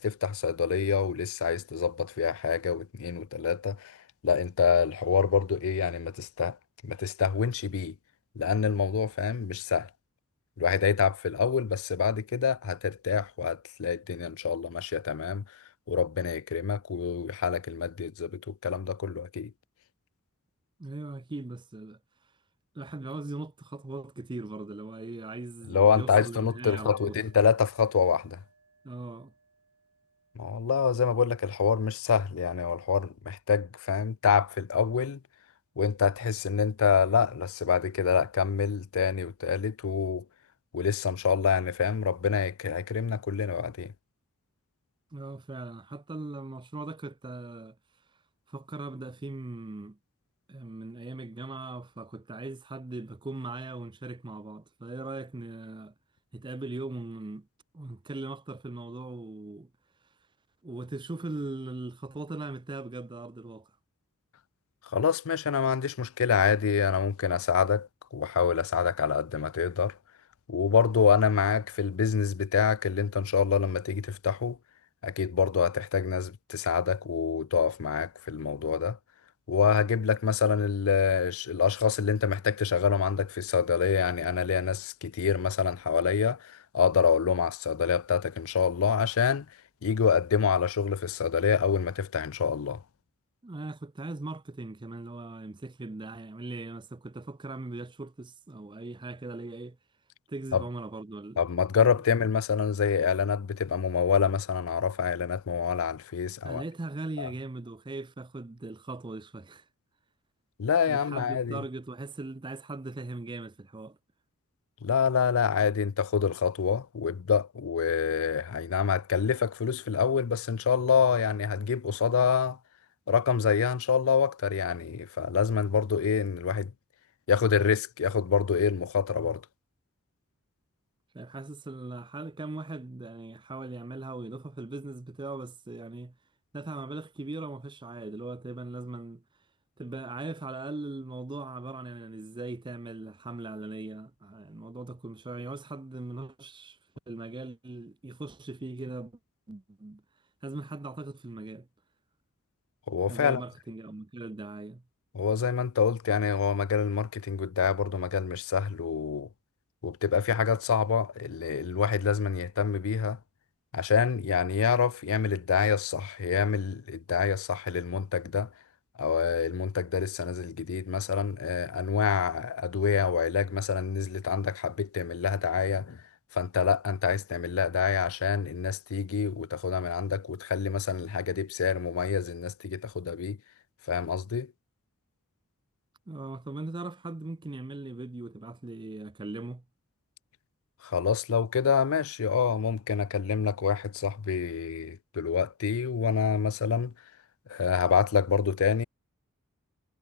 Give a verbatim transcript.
تفتح صيدلية ولسه عايز تظبط فيها حاجة واتنين وتلاتة. لا انت الحوار برضو ايه يعني، ما تسته ما تستهونش بيه، لان الموضوع فاهم مش سهل. الواحد هيتعب في الاول، بس بعد كده هترتاح وهتلاقي الدنيا ان شاء الله ماشية تمام، وربنا يكرمك وحالك المادي يتظبط والكلام ده كله اكيد. ايوه اكيد، بس الواحد عاوز ينط خطوات كتير برضه، اللي هو ايه، عايز لو انت عايز يوصل تنط للنهاية على طول. الخطوتين تلاتة في خطوة واحدة. اه. ما والله زي ما بقول لك الحوار مش سهل يعني، هو الحوار محتاج فاهم تعب في الأول، وانت هتحس ان انت لا، بس بعد كده لا، كمل تاني وتالت و... ولسه ان شاء الله يعني فاهم ربنا يك... هيكرمنا كلنا بعدين. اه فعلا، حتى المشروع ده كنت آه، بفكر أبدأ فيه م- من أيام الجامعة، فكنت عايز حد يبقى يكون معايا ونشارك مع بعض. فإيه رأيك ن- نتقابل يوم ون- ونتكلم أكتر في الموضوع و... وتشوف ال- الخطوات اللي أنا عملتها بجد على أرض الواقع. خلاص ماشي، انا ما عنديش مشكلة عادي، انا ممكن اساعدك واحاول اساعدك على قد ما تقدر. وبرضو انا معاك في البيزنس بتاعك اللي انت ان شاء الله لما تيجي تفتحه، اكيد برضو هتحتاج ناس تساعدك وتقف معاك في الموضوع ده. وهجيب لك مثلا ال- الاشخاص اللي انت محتاج تشغلهم عندك في الصيدلية، يعني انا ليا ناس كتير مثلا حواليا، اقدر اقول لهم على الصيدلية بتاعتك ان شاء الله، عشان يجوا يقدموا على شغل في الصيدلية اول ما تفتح ان شاء الله. أنا كنت عايز ماركتينج كمان، اللي هو يمسك لي الدعاية، يعمل لي مثلا، كنت أفكر أعمل فيديوهات شورتس أو أي حاجة كده اللي هي إيه، تجذب طب عملاء برضه. طب ما تجرب تعمل مثلا زي اعلانات بتبقى ممولة، مثلا اعرفها اعلانات ممولة على الفيس او على لقيتها غالية الانستا. جامد وخايف اخد الخطوة دي شوية. لا يا عم بتحدد عادي. تارجت واحس ان انت عايز حد فاهم جامد في الحوار. لا لا لا عادي، انت خد الخطوة وابدأ، وهي نعم هتكلفك فلوس في الاول، بس ان شاء الله يعني هتجيب قصادها رقم زيها ان شاء الله واكتر يعني. فلازم برضو ايه ان الواحد ياخد الريسك، ياخد برضو ايه المخاطرة برضو. شايف، حاسس الحال كام واحد يعني حاول يعملها ويضيفها في البيزنس بتاعه، بس يعني دفع مبالغ كبيرة وما فيش عائد. اللي هو تقريبا لازم تبقى عارف على الأقل الموضوع عبارة عن يعني ازاي تعمل حملة إعلانية. يعني الموضوع ده كله مش يعني عاوز حد منهوش في المجال يخش فيه كده. لازم حد أعتقد في المجال، هو مجال فعلا، الماركتينج أو مجال الدعاية. هو زي ما انت قلت يعني، هو مجال الماركتينج والدعاية برضو مجال مش سهل و... وبتبقى فيه حاجات صعبة اللي الواحد لازم يهتم بيها، عشان يعني يعرف يعمل الدعاية الصح، يعمل الدعاية الصح للمنتج ده، أو المنتج ده لسه نازل جديد مثلا، آه، أنواع أدوية وعلاج مثلا نزلت عندك حبيت تعمل لها دعاية. فأنت لأ، أنت عايز تعمل لها دعاية عشان الناس تيجي وتاخدها من عندك، وتخلي مثلا الحاجة دي بسعر مميز الناس تيجي تاخدها بيه. فاهم قصدي؟ اه، طب انت تعرف حد ممكن يعمل لي فيديو وتبعت لي اكلمه؟ خلاص لو كده ماشي، اه ممكن اكلم لك واحد صاحبي دلوقتي، وانا مثلا آه، هبعت لك برضو تاني.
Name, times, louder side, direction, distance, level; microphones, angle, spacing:
voice 1, 0.0-4.0 4.2-6.6 6.8-7.9 8.4-9.9 10.6-15.4 15.9-19.5 25.7-28.4 30.4-35.2 35.8-40.2 40.7-43.9 64.9-67.9 68.1-70.0 70.5-74.6 75.0-79.0 79.5-89.5 89.8-92.8 100.5-100.6 101.4-106.6 107.2-107.3 110.6-111.6 114.8-122.6 123.1-126.7 127.3-129.4 152.9-153.4 155.1-159.3 159.8-163.2 163.7-168.5 169.0-176.0 176.3-183.4 183.9-184.5 190.8-196.9 197.5-198.8, left 7 dB, 65° left, 0.5 m, -26 dB
voice 2, 20.8-22.0 22.7-27.2 28.8-29.3 45.1-47.8 48.5-50.0 50.5-55.9 56.3-57.5 57.7-59.7 60.6-63.7 93.4-99.8 100.3-101.4 101.8-101.9 106.4-109.6 110.9-114.0 131.1-136.1 136.5-139.2 139.8-146.8 147.1-149.1 149.5-150.0 150.4-151.7 153.1-154.8 186.1-189.6, right 2 dB, 20° right, 0.5 m, -39 dB
sound 1, 26.5-34.0, right 4 dB, 90° right, 5.7 m, -65 dB
head